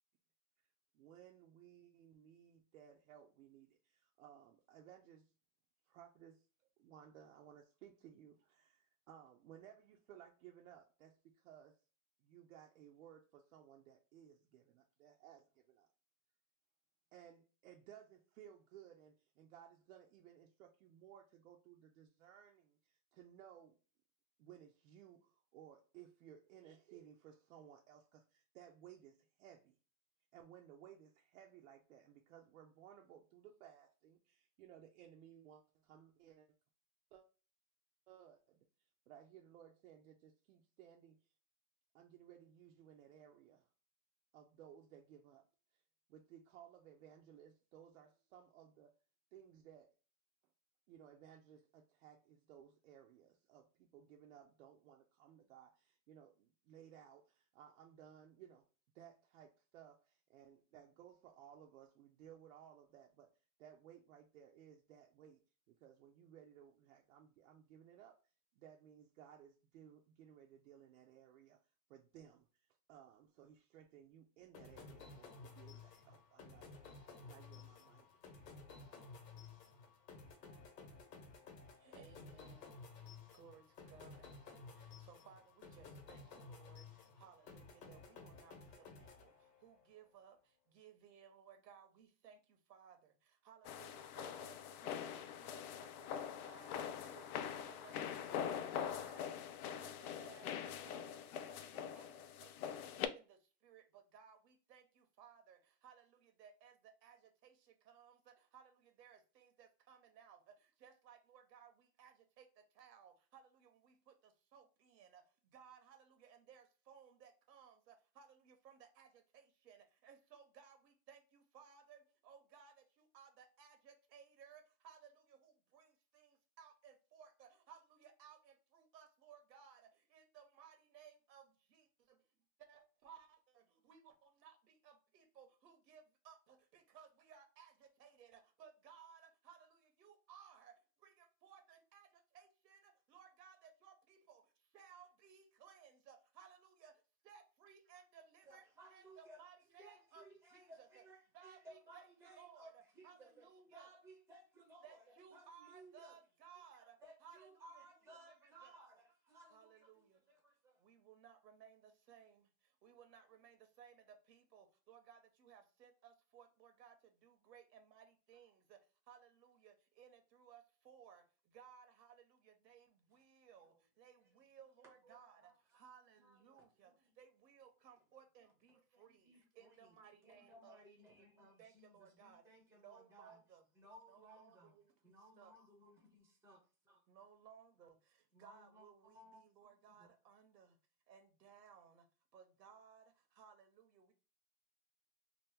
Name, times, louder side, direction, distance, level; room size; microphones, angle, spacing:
voice 1, 0.9-5.3 5.9-6.4 6.8-11.8 12.2-15.9 17.1-23.8 24.4-29.8 30.3-36.5 37.1-37.2 38.1-38.7 39.1-41.2 41.9-43.7 44.3-45.4 46.1-48.9 49.3-49.9 50.9-58.7 58.9-63.3 63.6-65.4 65.7-68.2 68.5-71.6 71.9-78.2, right 10 dB, 55° right, 0.5 m, -60 dB
sound 1, 74.5-89.8, left 4 dB, 85° left, 1.2 m, -55 dB
voice 2, 81.7-84.3 84.7-99.3 99.6-132.2 132.7-148.6 148.9-150.3 150.5-151.0 151.3-153.9 154.8-157.8 158.3-158.8 159.5-160.2 160.8-168.8 169.1-180.8 181.4-182.4 182.7-183.6 184.1-185.5 187.1-190.8 191.1-192.1 192.3-194.1, right 7 dB, 90° right, 1.0 m, -62 dB
sound 2, 93.6-103.1, left 8 dB, 60° left, 0.5 m, -44 dB
voice 3, 148.4-149.4 149.8-156.2 156.5-160.8 173.6-173.8 174.2-174.4 174.8-175.8 176.2-177.1 178.1-179.9 180.2-183.4 183.7-184.8 185.0-186.6 186.8-187.0 188.3-190.1, right 1 dB, 5° right, 0.7 m, -62 dB
2.9 x 2.0 x 3.4 m
supercardioid pair, 145°, 49 cm